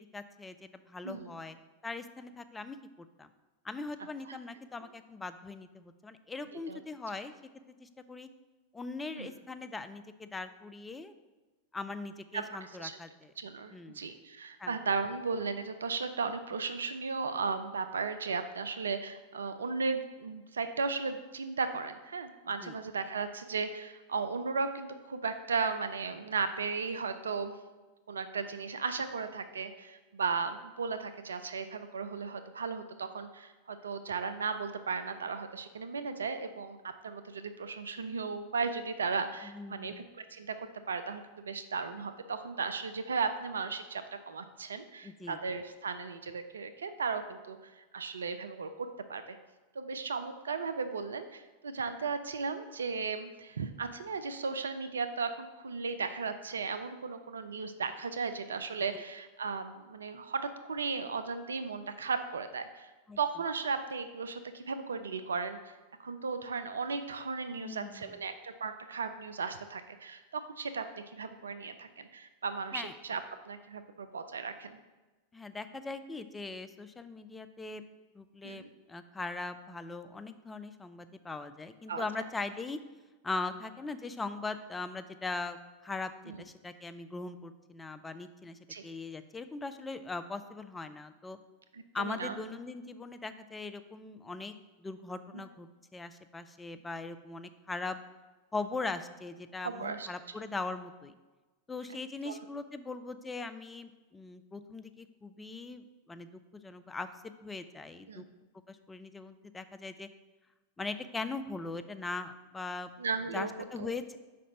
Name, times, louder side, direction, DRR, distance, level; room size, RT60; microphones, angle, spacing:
voice 1, 0.1-1.6 1.8-3.3 3.6-7.3 7.8-8.3 8.7-11.1 11.7-13.3 13.7-14.0 14.6-14.7 22.6-22.8 39.4-40.0 45.0-45.4 58.9-59.0 63.1-63.2 67.6-68.2 72.7-72.9 75.3-77.8 78.1-78.6 78.9-82.8 83.2-85.6 85.8-91.4 91.9-98.0 98.5-101.1 101.7-108.2 108.7-110.1 110.8-112.9 113.3-114.2, left 3 dB, 10° left, 10 dB, 0.4 m, -40 dB
voice 2, 12.6-13.0 13.4-27.5 28.1-36.8 37.0-49.4 49.8-62.9 63.2-70.8 71.1-73.2 73.5-74.8 78.4-78.7 81.9-82.1 86.3-86.4 88.7-88.8 91.7-92.4 95.3-95.4 99.6-100.1 102.2-102.5 108.1-108.2 113.0-113.5 113.8-113.9, right 5 dB, 70° right, 9 dB, 0.4 m, -36 dB
5.1 x 4.3 x 5.1 m, 1.2 s
figure-of-eight pair, 90°, 0 cm